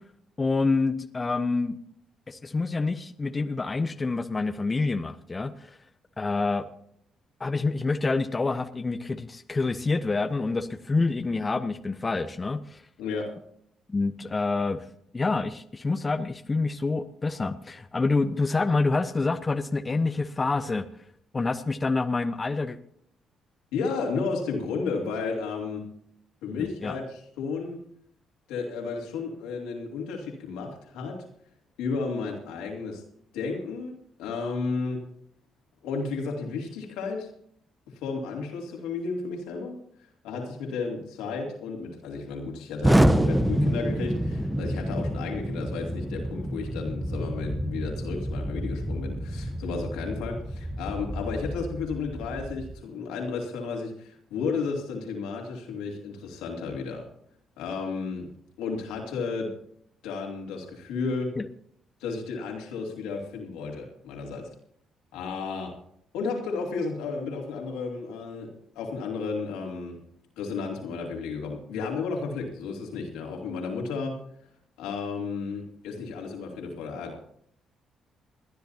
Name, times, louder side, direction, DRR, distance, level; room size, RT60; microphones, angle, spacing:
voice 1, 0.4-1.8 2.3-5.8 6.2-6.6 7.4-12.8 13.9-14.8 15.1-20.8 21.3-22.8 26.6-27.0 61.4-61.5, left 3 dB, 30° left, 9 dB, 1.0 m, -27 dB
voice 2, 13.0-13.4 23.7-25.9 26.4-27.8 28.5-31.3 31.8-33.0 33.3-35.0 35.8-37.3 38.0-39.8 40.2-57.1 57.6-58.3 58.6-59.5 60.0-61.3 62.0-64.5 65.1-65.7 66.1-70.0 70.4-74.2 74.8-77.2, left 4 dB, 80° left, 1 dB, 2.9 m, -33 dB
Explosion, 42.8-52.8, right 1 dB, 10° right, 1.0 m, -28 dB
28.5 x 10.5 x 2.8 m, 0.67 s
hypercardioid pair, 50°, 0 cm